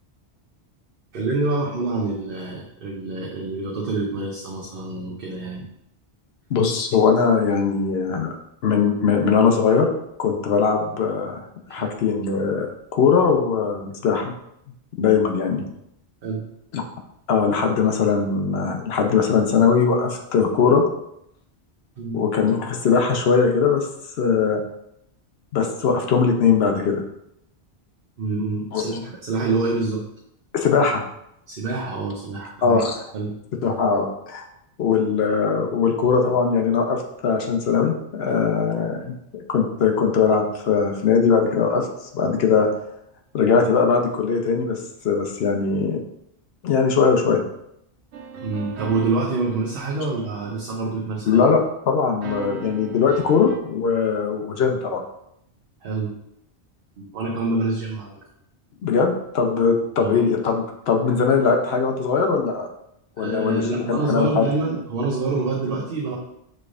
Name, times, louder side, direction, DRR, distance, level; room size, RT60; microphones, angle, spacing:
voice 1, 1.1-5.7 11.7-11.9 16.2-16.5 22.0-22.2 28.2-30.0 31.5-32.8 33.1-33.3 48.4-51.5 55.8-56.1 57.0-58.1 60.0-60.2 63.2-66.2, right 3 dB, 60° right, -3 dB, 0.9 m, -26 dB
voice 2, 6.5-8.4 8.6-9.9 10.2-11.4 11.7-14.3 15.0-15.6 17.3-20.8 22.1-23.9 24.2-24.6 25.5-27.0 28.7-29.0 30.5-31.0 32.6-33.0 33.6-34.4 34.8-39.1 39.5-41.9 42.1-42.7 43.3-44.8 45.0-46.0 46.6-47.4 51.2-55.0 58.8-62.7 63.2-64.5, left 5 dB, 70° left, 2 dB, 0.9 m, -20 dB
sound 1, 48.1-51.3 52.2-53.6, right 6 dB, 85° right, 0.9 m, -39 dB
6.2 x 3.3 x 2.4 m, 0.77 s
omnidirectional pair, 1.1 m